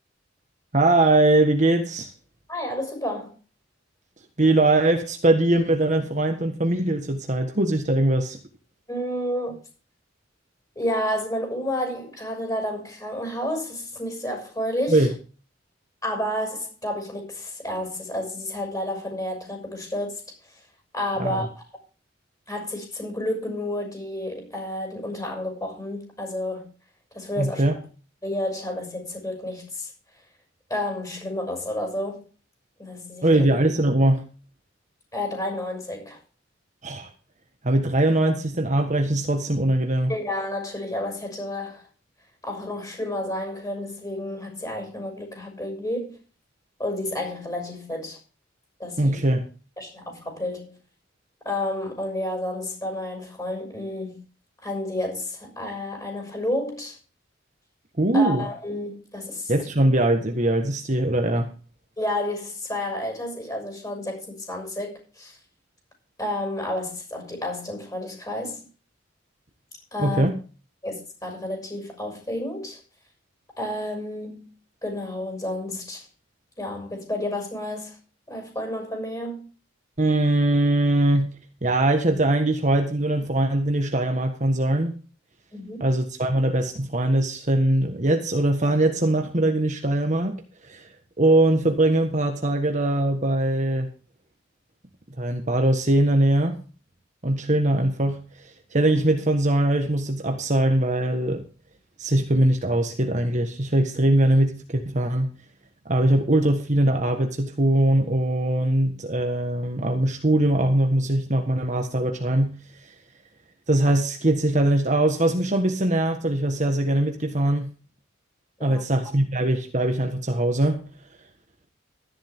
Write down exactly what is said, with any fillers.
Hi, wie geht's? Hi, alles super. Wie läuft's bei dir mit deinen Freunden und Familie zurzeit? Tut sich da irgendwas? Mm, Ja, also meine Oma, die gerade leider im Krankenhaus, das ist nicht so erfreulich, Ui, aber es ist, glaube ich, nichts Ernstes. Also sie ist halt leider von der Treppe gestürzt, aber ah, hat sich zum Glück nur die, äh, den Unterarm gebrochen. Also das wurde jetzt auch schon okay. operiert, aber es ist jetzt zum Glück nichts ähm, Schlimmeres oder so, dass sie sich Ui, wie irgendwie alt ist deine Oma? äh, dreiundneunzig. Ja, mit dreiundneunzig den Arm brechen ist trotzdem Ja, unangenehm. ja, natürlich, aber es hätte auch noch schlimmer sein können. Deswegen hat sie eigentlich nochmal Glück gehabt irgendwie. Und sie ist eigentlich relativ fit, dass sie Okay. sehr schnell aufrappelt. Ähm, und ja, sonst bei meinen Freunden haben sie jetzt äh, eine verlobt. Uh, Ähm, das jetzt ist, schon, wie alt, wie alt ist die oder er? ja, die ist zwei Jahre älter als ich, also schon sechsundzwanzig. Ähm, aber es ist jetzt auch die erste im Freundeskreis. Ähm, Okay. Es ist gerade relativ aufregend. Ähm, genau, und sonst, ja, gibt's bei dir was Neues bei Freunden und Familie? Mm, ja, ich hätte eigentlich heute mit einen Freunden in die Steiermark fahren sollen. Mhm. Also zwei meiner besten Freunde sind jetzt oder fahren jetzt am Nachmittag in die Steiermark und verbringen ein paar Tage da bei da in Badersee in der Nähe und chillen da einfach. Ich hätte eigentlich mitfahren sollen, aber ich musste jetzt absagen, weil es sich bei mir nicht ausgeht eigentlich. Ich wäre extrem gerne mitgefahren, aber ich habe ultra viel in der Arbeit zu tun und ähm, auch im Studium auch noch muss ich noch meine Masterarbeit schreiben. Das heißt, es geht sich leider nicht aus, was mich schon ein bisschen nervt, weil ich wäre sehr, sehr gerne mitgefahren. Aber Ja, jetzt dachte ich mir, bleibe ich, bleibe ich einfach zu Hause.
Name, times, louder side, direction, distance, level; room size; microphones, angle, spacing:
voice 1, 0.7-2.1 4.4-8.4 14.9-15.1 21.2-21.4 27.4-27.7 33.2-34.2 36.8-37.1 37.6-40.1 49.0-49.4 58.0-58.5 59.5-61.5 70.0-70.4 80.0-81.3 81.6-84.9 85.8-90.4 90.6-90.9 91.2-93.9 95.2-96.6 97.2-101.4 102.0-105.3 105.8-112.6 113.7-117.7 118.6-120.8, right 1 dB, 40° right, 1.5 m, -21 dB
voice 2, 2.5-3.3 8.9-9.6 10.7-15.1 16.0-20.6 20.9-21.5 22.5-26.7 27.1-27.6 28.2-29.9 30.7-32.3 32.8-33.5 35.1-36.2 40.1-41.9 42.4-46.2 46.8-48.2 48.8-49.2 49.8-50.8 51.4-54.2 54.6-57.0 58.1-59.5 62.0-65.4 66.2-68.7 69.9-70.3 70.8-72.8 73.6-74.5 74.8-76.1 76.6-78.0 78.3-79.5 85.5-85.9 118.6-118.9, left 1 dB, 20° left, 6.4 m, -30 dB
13.5 x 11.0 x 3.7 m
head